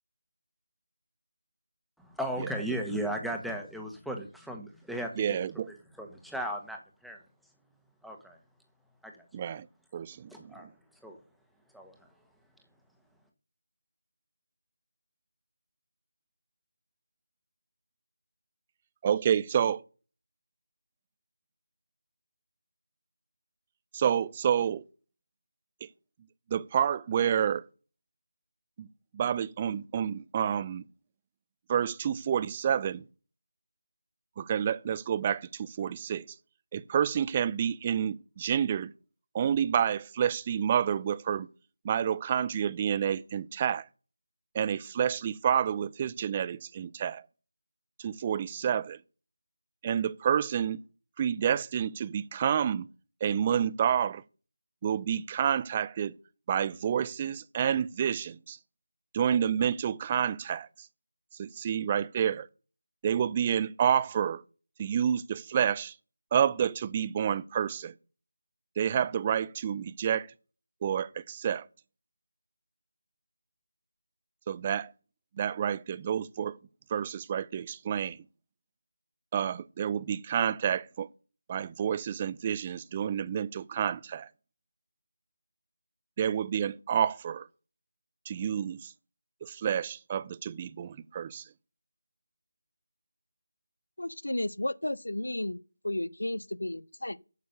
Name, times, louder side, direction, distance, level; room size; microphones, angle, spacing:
voice 1, 2.0-7.2 8.0-8.4 9.0-9.2 10.3-10.7 11.0-11.2 11.7-12.1, right 1 dB, ahead, 1.2 m, -36 dB
voice 2, 5.2-5.7 9.3-9.7 9.9-10.7 19.0-19.8 23.9-24.8 25.8-25.9 26.5-27.6 28.8-28.9 29.1-30.8 31.7-33.0 34.4-36.3 36.7-38.9 39.3-41.5 41.8-43.8 44.5-47.2 48.0-49.0 49.8-50.8 51.2-52.9 53.2-54.2 54.8-56.1 56.5-58.6 59.1-60.7 61.4-62.5 63.0-64.4 64.8-65.9 66.3-67.9 68.8-70.3 70.8-71.7 74.5-74.9 75.4-76.6 76.9-78.2 79.3-81.1 81.5-84.3 86.2-87.5 88.3-88.9 89.4-91.4, right 8 dB, 20° right, 0.4 m, -29 dB
voice 3, 94.0-95.6 95.8-97.2, left 1 dB, 75° left, 0.6 m, -33 dB
9.4 x 6.6 x 6.6 m
figure-of-eight pair, 165°, 0 cm